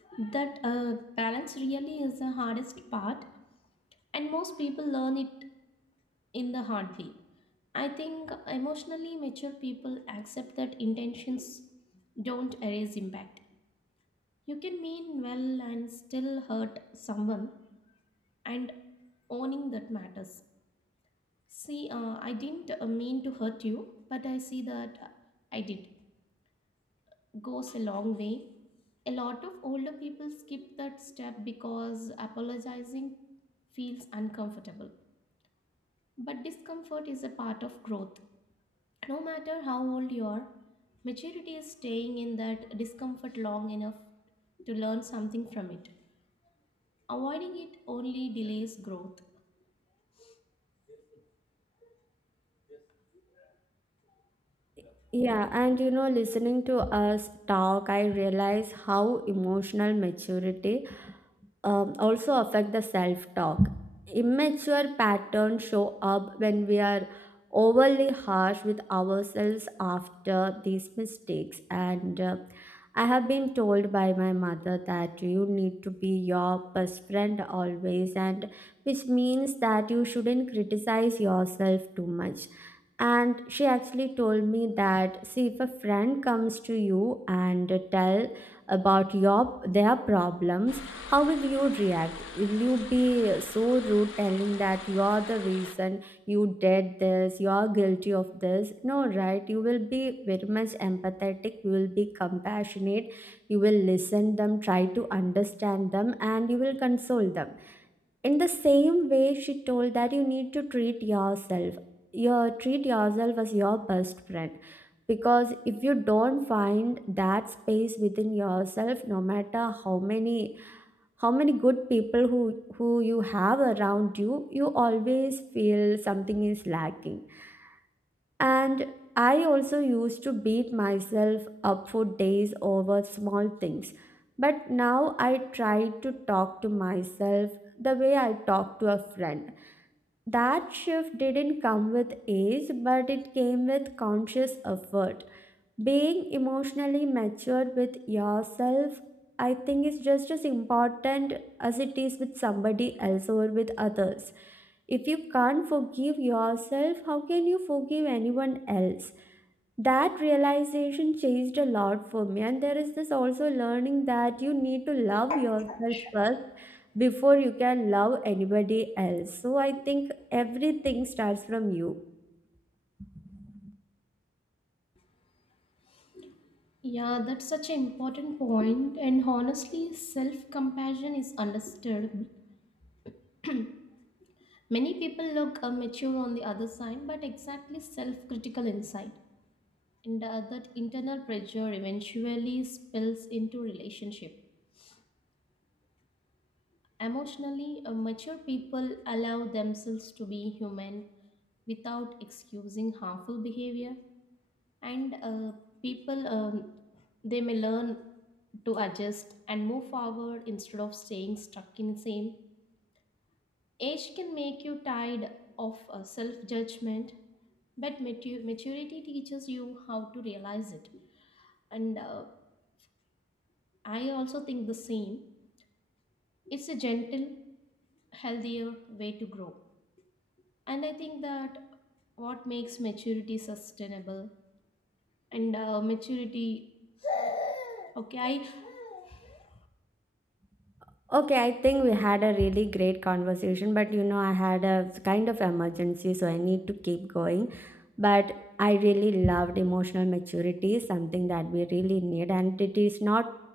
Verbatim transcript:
That uh, balance really is the hardest part, and most people learn it in the hard way. I think emotionally mature people accept that intentions don't erase impact. You can mean well and still hurt someone, and owning that matters. See, uh, I didn't uh, mean to hurt you, but I see that uh, I did. Goes a long way. A lot of older people skip that step because apologizing feels uncomfortable. But discomfort is a part of growth. No matter how old you are, maturity is staying in that discomfort long enough to learn something from it. Avoiding it only delays growth. Yeah, and you know, listening to us talk, I realize how emotional maturity um, also affect the self-talk. Immature patterns show up when we are overly harsh with ourselves after these mistakes. And uh, I have been told by my mother that you need to be your best friend always, and which means that you shouldn't criticize yourself too much. And she actually told me that, see, if a friend comes to you and tell about your their problems, how will you react? Will you be so rude telling that you're the reason you did this, you're guilty of this? No, right? You will be very much empathetic, you will be compassionate, you will listen them, try to understand them, and you will console them. In the same way, she told that you need to treat yourself. You treat yourself as your best friend. Because if you don't find that space within yourself, no matter how many how many good people who who you have around you, you always feel something is lacking. And I also used to beat myself up for days over small things. But now I try to talk to myself the way I talk to a friend. That shift didn't come with age, but it came with conscious effort. Being emotionally mature with yourself, I think, is just as important as it is with somebody else or with others. If you can't forgive yourself, how can you forgive anyone else? That realization changed a lot for me. And there is this also learning that you need to love yourself first before you can love anybody else. So I think everything starts from you. Yeah, that's such an important point, and honestly, self compassion is understood. Many people look uh, mature on the other side, but exactly self critical inside. And uh, that internal pressure eventually spills into relationship. Emotionally, uh, mature people allow themselves to be human without excusing harmful behavior, and uh, people um, they may learn to adjust and move forward instead of staying stuck in same. Age can make you tired of uh, self judgment, but matu- maturity teaches you how to realize it. And uh, I also think the same. It's a gentle, healthier way to grow. And I think that what makes maturity sustainable and uh, maturity, okay, I, Okay, I think we had a really great conversation, but you know, I had a kind of emergency, so I need to keep going. But I really loved emotional maturity, something that we really need, and it is not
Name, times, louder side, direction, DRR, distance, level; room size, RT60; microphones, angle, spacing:
voice 1, 0.0-3.2 4.1-5.3 6.3-7.1 7.7-11.6 12.2-13.2 14.5-17.5 18.4-18.7 19.3-20.3 21.6-23.8 24.1-25.1 25.5-25.8 27.3-28.4 29.1-33.1 33.8-34.9 36.2-38.1 39.0-40.5 41.0-44.0 44.7-45.8 47.1-49.1 50.2-50.3 51.1-51.2 52.7-52.8 53.4-53.5 54.8-54.9 165.3-166.1 175.9-176.3 176.8-182.3 183.4-183.7 184.5-189.1 190.0-194.3 194.8-195.0 197.0-201.0 201.7-204.0 204.8-205.6 205.8-206.7 207.2-208.0 208.7-212.3 213.8-215.3 215.6-217.1 217.8-220.8 221.4-222.3 223.8-225.2 226.5-227.3 228.1-229.5 230.7-231.5 232.2-234.3 235.3-236.6 237.0-239.5, left 1 dB, 30° left, 8 dB, 0.7 m, -34 dB
voice 2, 55.1-61.2 61.6-63.7 64.1-67.3 67.5-107.7 108.2-111.7 112.1-114.8 115.1-120.8 121.2-127.7 128.4-128.9 129.2-133.9 134.4-137.5 137.8-139.7 140.3-145.4 145.8-149.0 149.4-154.6 154.9-159.1 159.8-171.9 173.3-173.7 241.1-253.3, right 1 dB, 10° right, 12 dB, 0.5 m, -27 dB
Mountainstream short clip, 90.7-95.7, left 5 dB, 90° left, 1.1 m, -42 dB
15.5 x 11.5 x 5.7 m, 1.1 s
head